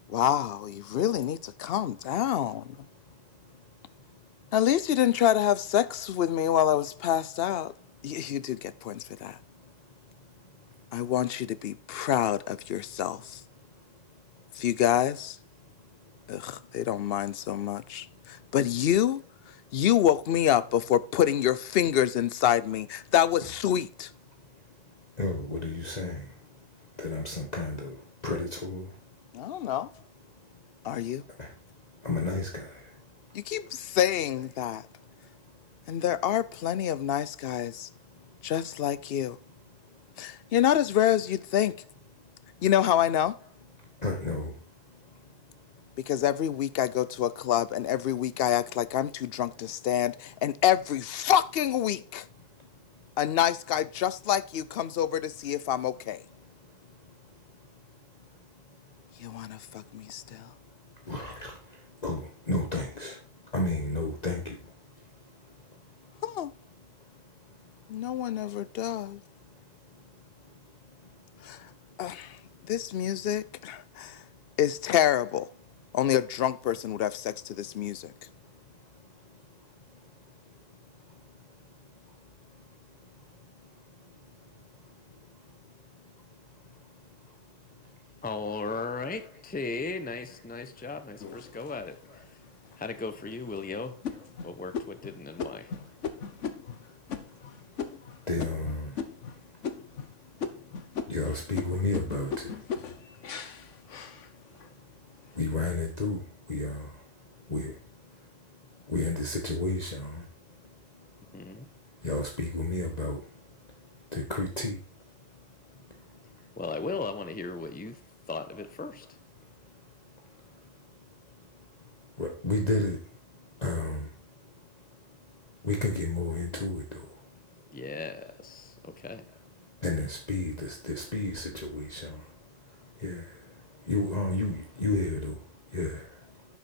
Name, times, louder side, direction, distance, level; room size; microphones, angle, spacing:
voice 1, 0.1-2.8 4.5-7.7 8.0-9.4 10.9-13.4 14.5-15.4 16.3-19.2 19.7-24.1 29.3-29.9 30.8-31.2 33.3-34.8 35.9-37.9 38.4-39.4 40.2-41.8 42.6-43.4 46.0-52.3 53.2-56.2 59.2-60.5 66.2-66.5 67.9-69.2 71.4-71.7 72.0-72.4 72.6-74.2 74.6-75.5 75.9-78.1, left 11 dB, 60° left, 0.8 m, -27 dB
voice 2, 25.2-26.4 27.0-28.9 31.4-31.5 32.0-33.0 34.4-34.5 44.0-44.5 61.0-61.8 62.0-63.2 63.5-64.7 92.1-92.2 94.1-94.3 98.3-99.0 101.1-102.6 105.3-107.0 107.5-107.8 108.9-110.3 112.0-113.2 114.1-114.8 122.2-123.0 123.6-124.1 125.6-127.2 129.8-132.3 133.0-133.5 133.8-135.4 135.7-136.2, left 2 dB, 35° left, 1.4 m, -31 dB
voice 3, 88.2-92.4 92.8-94.0 94.4-95.7 111.3-111.7 116.6-118.0 118.3-119.1 127.7-129.2, left 3 dB, 10° left, 0.7 m, -37 dB
sound 1, 91.2-92.1 92.7-92.8 93.2-93.6 94.0-99.4 99.6-100.1 100.4-104.7 105.2-105.7, left 6 dB, 80° left, 1.4 m, -38 dB
11.0 x 6.6 x 4.4 m
omnidirectional pair, 1.2 m